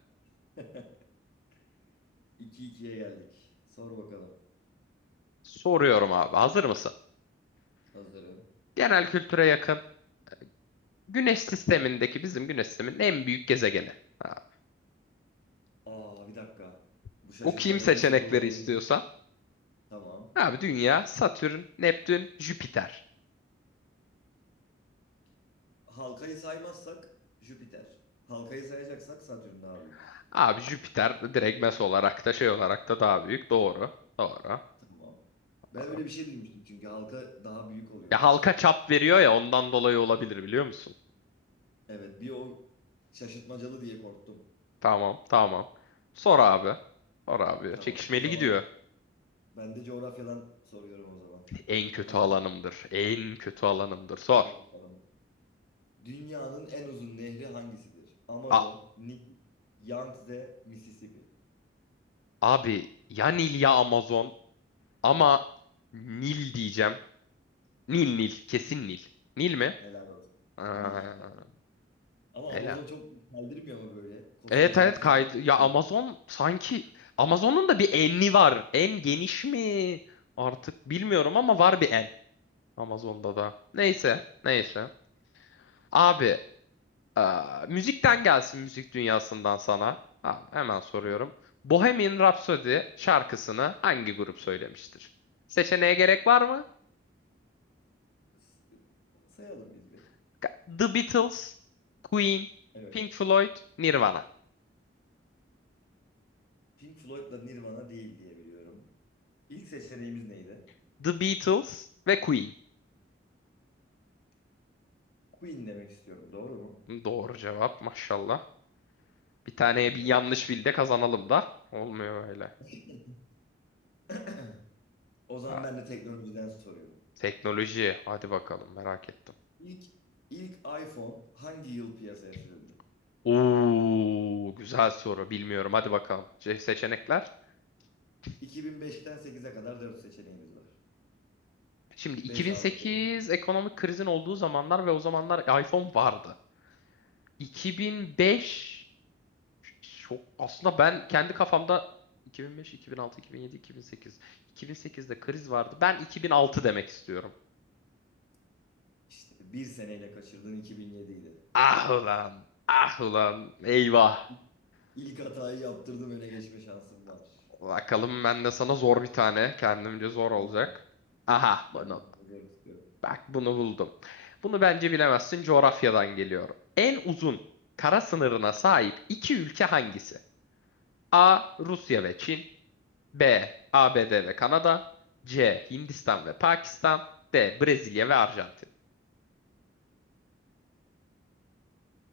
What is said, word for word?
iki ikiye geldik. Sor bakalım. Soruyorum abi. Hazır mısın? Hazırım. Genel kültüre yakın. Güneş sistemindeki bizim güneş sisteminin en büyük gezegeni. Ha. Aa bir dakika. Bu Okuyayım seçenekleri istiyorsan. Tamam. Abi Dünya, Satürn, Neptün, Jüpiter. Halkayı saymazsak Jüpiter. Halkayı sayacaksak Satürn daha büyük. Abi Jüpiter direkt mes olarak da şey olarak da daha büyük. Doğru. Doğru. Tamam. Ben öyle bir şey duymuştum çünkü halka daha büyük oluyor. Ya halka çap veriyor ya ondan dolayı olabilir biliyor musun? Evet bir o şaşırtmacalı diye korktum. Tamam tamam. Sor abi. Sor abi. Tamam, çekişmeli tamam. Gidiyor. Ben de coğrafyadan soruyorum o zaman. En kötü alanımdır. En kötü alanımdır. Sor. Dünyanın en uzun nehri hangisidir? Amazon, Nil, Yangtze, Mississippi. Abi ya Nil ya Amazon ama Nil diyeceğim. Nil Nil. Kesin Nil. Nil mi? Helal olsun. Ama Helal. Amazon çok kaydırmıyor mu böyle? Evet evet kaydı. Ya Amazon sanki Amazon'un da bir enli var. En geniş mi? Artık bilmiyorum ama var bir en. Amazon'da da. Neyse. Neyse. Abi. E, müzikten gelsin müzik dünyasından sana. Ha, hemen soruyorum. Bohemian Rhapsody şarkısını hangi grup söylemiştir? Seçeneğe gerek var mı? Sayalım biz bir. The Beatles, Queen, evet. Pink Floyd, Nirvana. Pink Floyd'la Nirvana değil diye biliyorum. İlk seçeneğimiz neydi? The Beatles ve Queen. Queen demek istiyorum. Doğru mu? Doğru cevap maşallah. Bir taneye bir yanlış bilde kazanalım da. Olmuyor öyle. O zaman ha. Ben de teknolojiden soruyorum. Teknoloji. Hadi bakalım merak ettim. İlk, ilk iPhone hangi yıl piyasaya sürüldü? Oo, güzel soru. Bilmiyorum. Hadi bakalım. Seçenekler? iki bin beşten sekize kadar dört seçeneğimiz var. Şimdi iki bin sekiz ekonomik krizin olduğu zamanlar ve o zamanlar iPhone vardı. iki bin beş çok aslında ben kendi kafamda iki bin beş, iki bin altı, iki bin yedi, iki bin sekiz. iki bin sekizde kriz vardı. Ben iki bin altı demek istiyorum. İşte bir seneyle kaçırdığın iki bin yediydi. Ah ulan, ah ulan, eyvah. İlk hatayı yaptırdım, öne geçme şansım var. Bakalım ben de sana zor bir tane, kendimce zor olacak. Aha, bunu. Bak bunu buldum. Bunu bence bilemezsin, coğrafyadan geliyor. En uzun kara sınırına sahip iki ülke hangisi? A. Rusya ve Çin. B. A B D ve Kanada. C. Hindistan ve Pakistan. D. Brezilya ve Arjantin.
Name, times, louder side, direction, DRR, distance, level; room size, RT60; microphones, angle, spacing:
voice 1, 0.6-0.9 2.4-4.4 7.9-8.4 15.9-16.8 17.2-18.7 19.9-20.3 25.9-27.0 27.4-28.0 28.3-30.0 34.8-35.2 35.7-38.2 41.9-42.6 43.1-44.4 47.7-48.6 49.5-51.4 52.0-52.4 54.4-55.0 56.0-59.4 59.8-61.2 69.8-70.3 70.7-71.4 72.3-75.2 75.6-75.7 99.1-100.0 102.7-103.0 106.8-108.9 109.5-110.6 115.4-116.8 119.8-120.2 122.6-123.2 124.1-124.6 125.3-127.0 129.6-129.9 130.3-132.7 138.4-140.7 142.2-143.3 159.1-161.4 165.0-167.5 170.4-170.7 171.7-172.8, left 1 dB, 60° left, 4 dB, 1.6 m, -43 dB
voice 2, 5.4-6.9 8.8-9.8 11.1-13.9 14.2-14.3 17.6-19.0 20.4-23.0 30.3-33.9 34.2-34.6 38.1-40.9 44.8-45.6 46.2-46.8 47.3-48.6 51.5-54.5 58.5-58.6 62.4-64.3 65.0-65.4 65.9-67.0 67.9-69.1 69.4-69.7 70.6-71.1 72.6-72.8 74.5-80.0 80.4-82.1 82.8-84.9 85.9-86.4 87.2-90.0 90.2-91.3 91.6-95.1 95.5-96.6 100.7-101.5 102.1-102.5 102.9-103.5 103.8-104.2 111.0-112.5 116.9-118.4 119.6-121.5 121.7-122.5 127.2-129.0 133.3-137.2 138.2-138.3 142.0-146.3 147.4-148.8 149.8-151.8 152.3-153.5 153.8-153.9 154.2-157.2 161.5-162.4 162.7-164.3 167.6-170.7 171.3-172.0 173.0-176.5 176.8-177.4 177.8-178.9 179.2-180.2 181.1-182.4 183.1-184.8 185.3-187.0 187.3-188.5, left 7 dB, 75° left, 14 dB, 0.3 m, -26 dB
7.9 x 5.5 x 6.4 m, 0.65 s
head